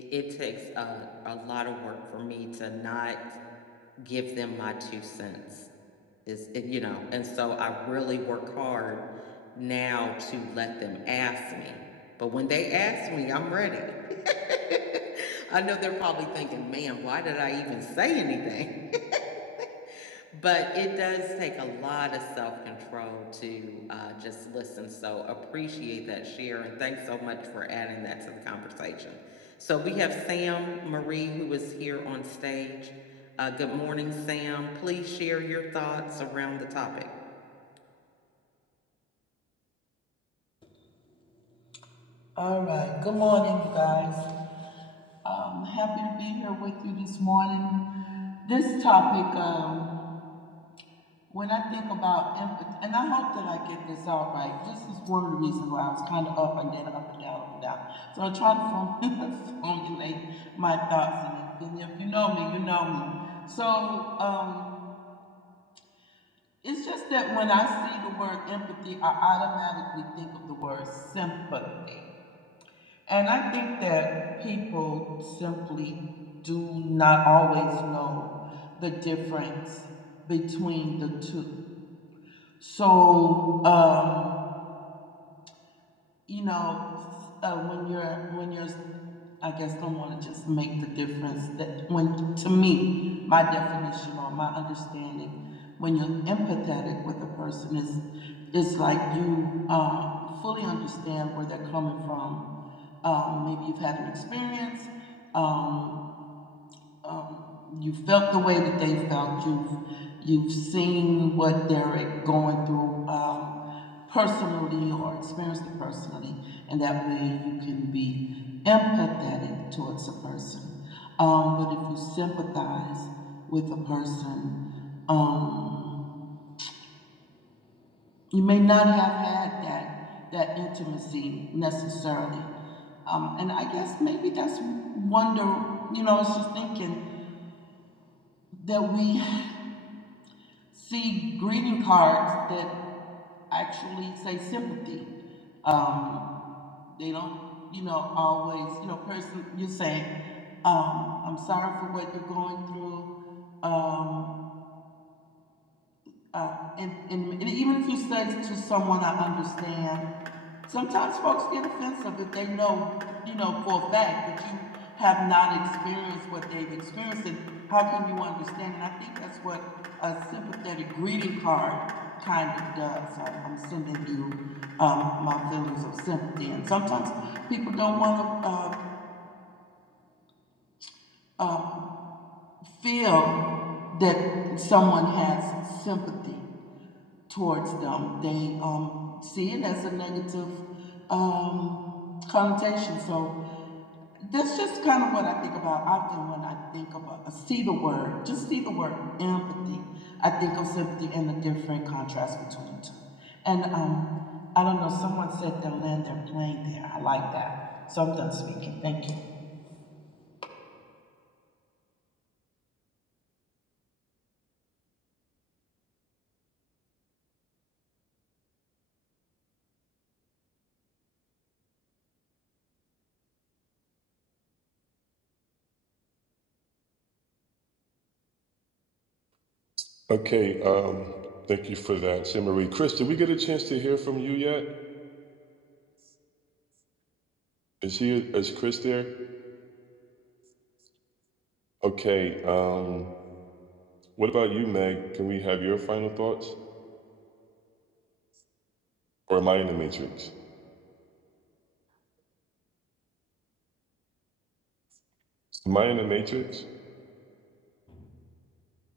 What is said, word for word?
It takes a, a lot of work for me to not give them my two cents. Is it, you know, and so I really work hard now to let them ask me. But when they ask me, I'm ready. I know they're probably thinking, man, why did I even say anything? But it does take a lot of self-control to uh, just listen. So appreciate that share, and thanks so much for adding that to the conversation. So we have Sam Marie, who is here on stage. Uh, good morning, Sam. Please share your thoughts around the topic. All right. Good morning, you guys. I'm happy to be here with you this morning. This topic, um, when I think about empathy, and I hope that I get this out right. This is one of the reasons why I was kind of up and then up and down, up and down. So I try to formulate my thoughts, and if you know me, you know me. So um, it's just that when I see the word empathy, I automatically think of the word sympathy. And I think that people simply do not always know the difference between the two. So, um, you know, uh, when you're, when you're, I guess don't want to just make the difference that when, to me, my definition or my understanding, when you're empathetic with a person is, is like you um, fully understand where they're coming from. Um, maybe you've had an experience, um, um, you felt the way that they felt, you've, you've seen what they're going through um, personally or experienced it personally, and that way you can be empathetic towards a person. Um, but if you sympathize with a person, um, you may not have had that, that intimacy necessarily. Um, and I guess maybe that's wonder, you know, I was just thinking that we see greeting cards that actually say sympathy. Um, they don't, you know, always, you know, person, you're saying, um, I'm sorry for what you're going through. Um, uh, and, and, and even if you say to someone, I understand, sometimes folks get offensive if they know, you know, for a fact that you have not experienced what they've experienced, and how can you understand? And I think that's what a sympathetic greeting card kind of does. I, I'm sending you um, my feelings of sympathy, and sometimes people don't want to uh, uh, feel that someone has sympathy towards them. They um, see it as a negative um, connotation. So that's just kind of what I think about often when I think about, uh, see the word, just see the word empathy. I think of sympathy and the different contrast between the two. And um, I don't know, someone said they'll land their plane there. I like that. So I'm done speaking. Thank you. Okay, um, thank you for that, Sam Marie. Chris, did we get a chance to hear from you yet? Is he, is Chris there? Okay, um, what about you, Meg? Can we have your final thoughts? Or am I in the Matrix? Am I in the Matrix?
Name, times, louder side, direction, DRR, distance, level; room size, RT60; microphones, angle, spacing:
voice 1, 0.0-3.2 4.0-5.4 6.3-9.0 9.6-11.8 12.2-13.8 14.1-19.2 19.6-32.9 33.4-37.1, left 6 dB, 40° left, 8 dB, 0.8 m, -31 dB
voice 2, 42.4-44.2 45.2-49.9 51.3-59.3 59.6-64.7 66.6-70.8 71.1-72.0 73.1-74.1 74.4-76.0 76.4-79.8 80.2-81.5 82.3-84.4 86.3-86.8 87.4-88.7 89.4-95.3 95.8-97.9 98.2-100.1 100.4-102.4 103.0-104.7 105.3-105.9 107.0-123.0 123.5-124.5 125.1-126.0 126.6-126.7 128.3-129.8 130.3-132.5 133.1-135.6 135.9-137.0 138.5-139.5 140.8-142.2 142.5-142.7 143.5-145.0 145.6-146.2 147.0-147.4 147.7-150.0 150.6-153.1 153.6-154.3 156.3-160.0 160.7-162.9 163.2-164.6 165.0-167.4 167.7-169.6 170.0-171.8 172.2-174.3 174.8-178.7 180.8-180.9 181.4-181.8 182.8-183.4 183.9-184.2 184.5-185.4 185.7-186.4 187.3-188.9 189.2-190.5 191.1-191.8 192.2-193.3 194.2-197.2 197.5-202.9 203.2-204.0 204.5-207.5 207.9-209.2, left 2 dB, 15° left, 3 dB, 1.2 m, -27 dB
sound 1, 159.3-159.6 159.9-160.4 160.6-161.0 161.3-161.7 162.0-162.4 162.7-163.1 163.4-163.8 164.1-164.4 164.7-165.1 165.4-165.8 166.1-166.5 166.8-167.2 167.5-167.9 168.2-168.5 168.9-169.2 169.5-169.9 170.2-170.6 170.9-171.3 171.6-172.0 172.3-172.6 173.0-173.3 173.6-174.0 174.3-174.7 175.0-175.4 175.7-176.1 176.4-176.7 177.0-177.4 177.7-178.1 178.4-178.8, right 8 dB, 85° right, 0.7 m, -43 dB
voice 3, 229.8-231.1 231.5-234.6 237.8-239.1 241.8-243.0 244.2-246.5 249.3-250.3 255.7-256.6, right 6 dB, 20° right, 13 dB, 0.4 m, -26 dB
13.5 x 6.5 x 2.3 m, 2.7 s
hypercardioid pair, 50°, 35 cm